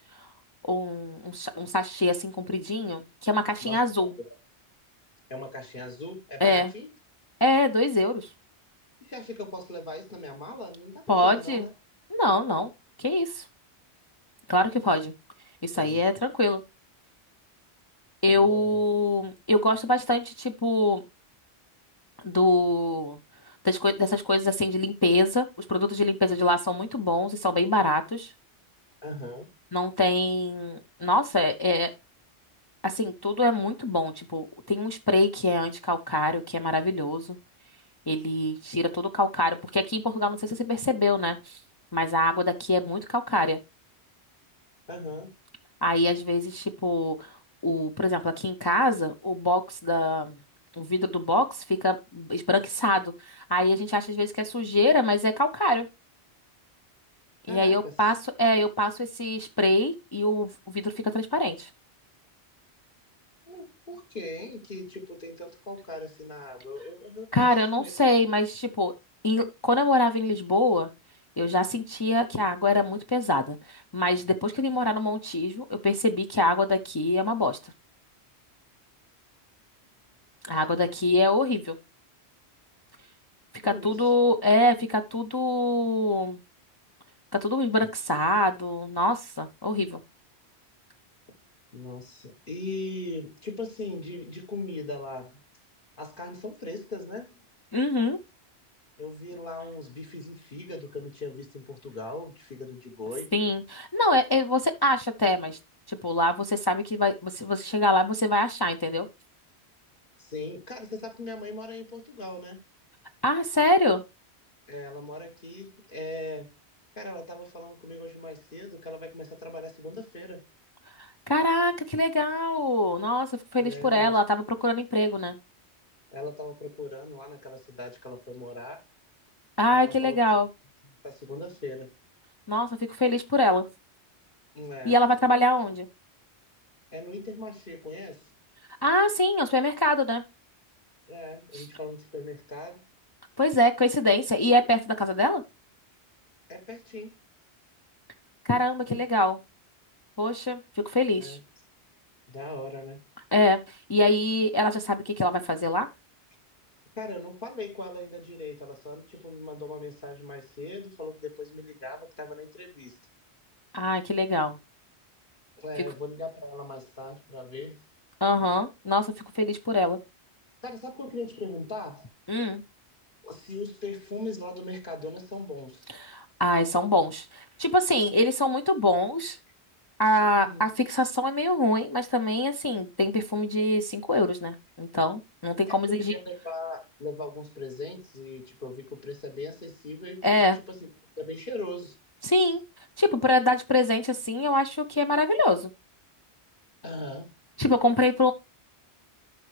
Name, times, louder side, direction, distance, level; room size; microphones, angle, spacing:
voice 1, 0.7-4.1 6.4-6.7 7.4-8.3 11.1-11.7 12.1-12.7 13.0-13.4 14.5-15.1 15.6-16.6 18.2-21.0 22.2-23.2 23.6-28.3 29.7-31.9 32.8-37.4 38.1-41.6 41.9-43.6 45.8-47.3 47.6-50.3 50.8-55.9 57.5-61.7 67.3-68.9 69.2-70.9 71.4-77.6 80.5-81.8 83.6-86.4 87.4-90.0 97.7-98.2 103.3-105.6 105.9-109.1 113.2-114.0 121.3-125.4 129.6-130.5 132.5-133.7 134.8-135.9 138.8-140.2 141.5-141.7 143.4-145.4 148.5-149.4 150.2-150.6 150.8-151.4 153.3-155.9 163.7-164.6 168.2-170.0 172.3-172.6 176.0-179.4 180.0-186.1 190.2-190.6 192.2-192.6 193.0-195.7 197.6-198.3, left 2 dB, 30° left, 0.5 m, -24 dB
voice 2, 3.6-4.3 5.3-6.9 9.0-11.7 14.8-15.0 15.7-16.0 18.2-18.8 29.0-29.5 44.9-45.3 57.5-58.0 63.5-68.0 80.5-80.7 83.6-84.1 91.7-95.4 96.0-97.4 99.0-103.3 110.2-112.6 114.7-116.5 117.0-120.5 123.6-124.2 126.1-128.8 129.7-130.2 131.0-131.9 134.5-135.0 136.9-138.3 141.1-142.8 146.5-147.2 151.2-151.4 152.3-153.0 157.0-163.0 165.6-167.8 170.6-172.0 173.2-175.9 180.4-180.7 185.9-190.9 191.2-192.0 196.8-197.3, left 2 dB, 50° left, 1.5 m, -39 dB
12.0 x 5.7 x 3.2 m
omnidirectional pair, 1.1 m